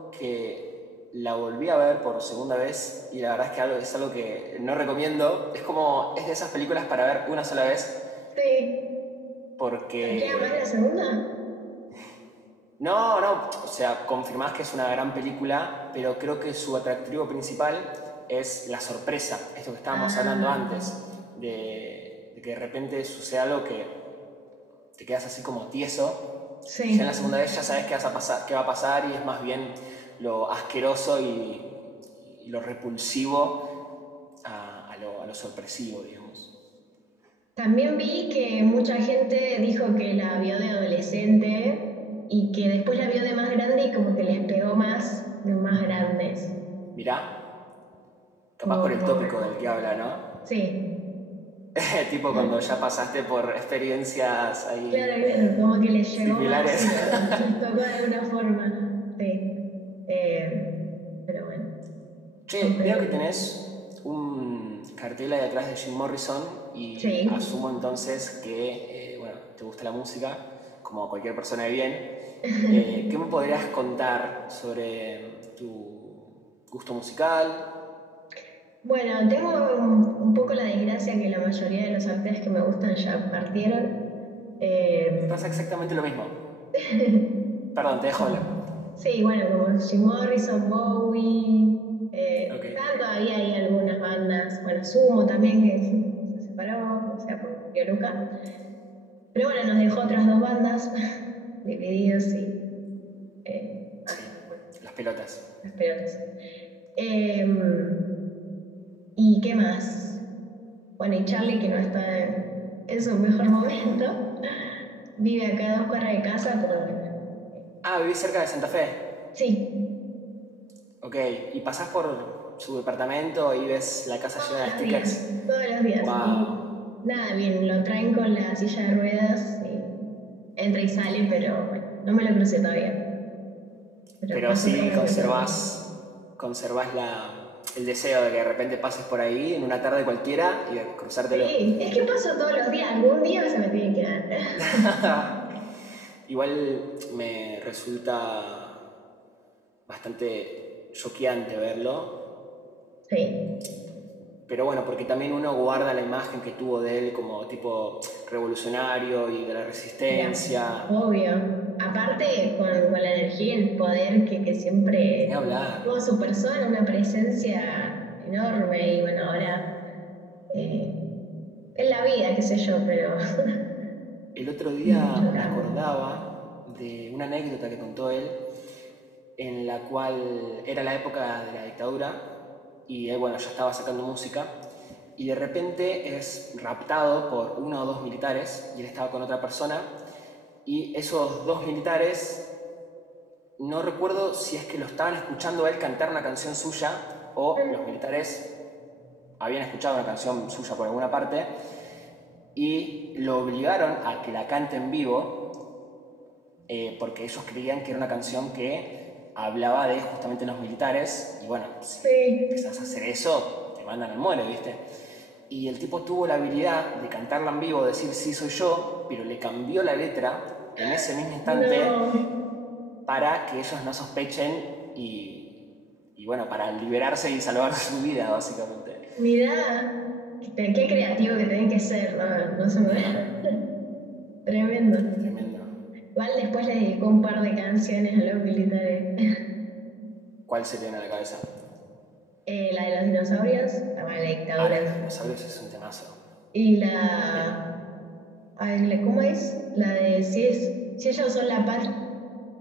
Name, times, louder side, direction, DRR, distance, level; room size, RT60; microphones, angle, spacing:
voice 1, 0.1-0.6 1.1-8.3 9.6-10.7 11.9-12.2 12.8-22.1 22.4-23.9 25.0-26.2 26.6-31.7 32.4-33.8 34.4-36.5 47.0-47.3 48.6-50.2 51.7-55.5 56.3-57.5 57.8-58.1 62.5-63.6 64.0-72.4 72.7-76.3 76.7-77.7 85.3-86.3 87.8-88.4 92.5-92.8 104.1-104.3 104.8-105.4 117.8-119.0 121.0-125.2 126.0-126.6 134.3-135.8 136.4-141.5 144.5-148.8 149.9-150.5 150.9-152.1 153.6-153.7 154.5-160.9 165.3-165.9 174.4-176.3 176.7-178.9 179.4-182.2 182.9-190.4 190.7-192.4 193.6-197.1 197.4-198.4 199.4-202.1 202.6-205.4 206.7-209.1 209.4-212.1 212.5-220.5 220.8-222.2 223.1-224.7 225.0-225.5 226.2-229.2 232.8-233.3 235.2-235.7 240.5-241.5 244.6-246.2 247.3-247.4, right 2 dB, 15° right, 5 dB, 0.6 m, -29 dB
voice 2, 8.4-8.7 10.0-11.2 19.9-20.6 26.7-27.1 37.6-41.8 42.3-46.5 48.6-49.5 50.5-50.8 52.3-52.5 54.9-58.8 59.2-59.4 60.1-60.6 61.3-61.7 62.6-63.1 67.0-67.3 72.4-72.9 78.4-78.5 78.8-83.9 84.6-85.4 86.7-87.2 88.2-88.5 89.0-91.7 92.1-96.0 96.6-98.1 98.4-98.6 99.3-101.2 101.6-102.6 103.5-104.6 105.6-106.1 106.4-106.6 107.0-108.0 109.2-110.2 111.0-112.4 112.9-114.9 115.2-117.2 117.5-117.6 119.4-119.7 124.4-125.1 125.5-126.5 127.0-130.0 130.6-133.0 134.2-135.4 141.3-144.9 153.1-153.4 160.1-160.3 160.9-161.5 161.8-165.3 165.8-168.0 168.2-170.0 170.5-171.0 171.8-173.9 174.8-175.8 197.6-197.8 212.0-212.4 220.8-221.1 221.5-222.2 229.2-229.9 230.4-233.7 234.5-235.1 236.2-239.4 242.5-244.9 246.5-247.6 248.6-250.7 251.0-251.9, right 3 dB, 40° right, 5 dB, 1.8 m, -24 dB
22.5 x 13.0 x 2.4 m, 2.6 s
cardioid pair, 110°, 17 cm